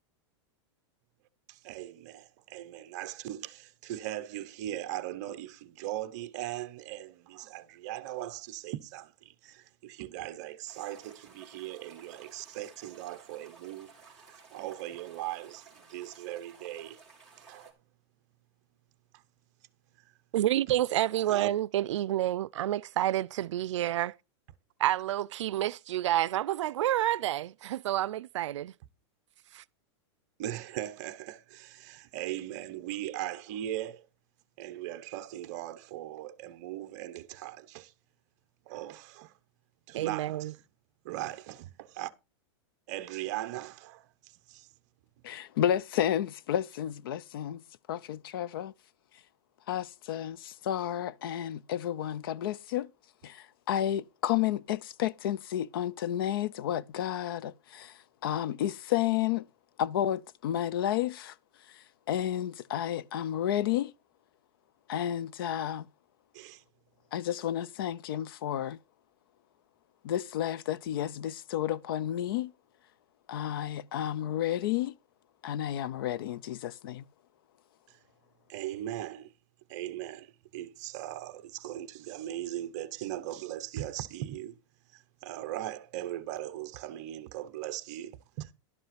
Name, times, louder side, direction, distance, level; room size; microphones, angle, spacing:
voice 1, 1.5-17.0 17.3-17.7 19.1-19.2 20.7-21.5 30.4-34.1 34.6-37.9 38.7-39.3 39.9-40.5 41.0-42.1 42.9-44.7 66.3-66.6 77.9-78.0 78.5-79.3 79.7-84.6 84.9-88.5, right 13 dB, 35° right, 0.9 m, -39 dB
sound 1, 10.7-17.7, right 4 dB, 5° left, 2.0 m, -56 dB
voice 2, 20.3-24.1 24.8-28.7 29.5-29.6 40.0-40.5, right 13 dB, 85° right, 0.5 m, -29 dB
voice 3, 45.2-47.6 47.9-48.7 49.7-52.9 53.2-59.5 59.8-61.3 61.7-63.9 64.9-65.9 67.1-68.8 70.0-72.5 73.3-74.9 75.4-77.0, left 11 dB, 50° left, 0.4 m, -31 dB
11.5 x 5.4 x 5.8 m
supercardioid pair, 180°, 15 cm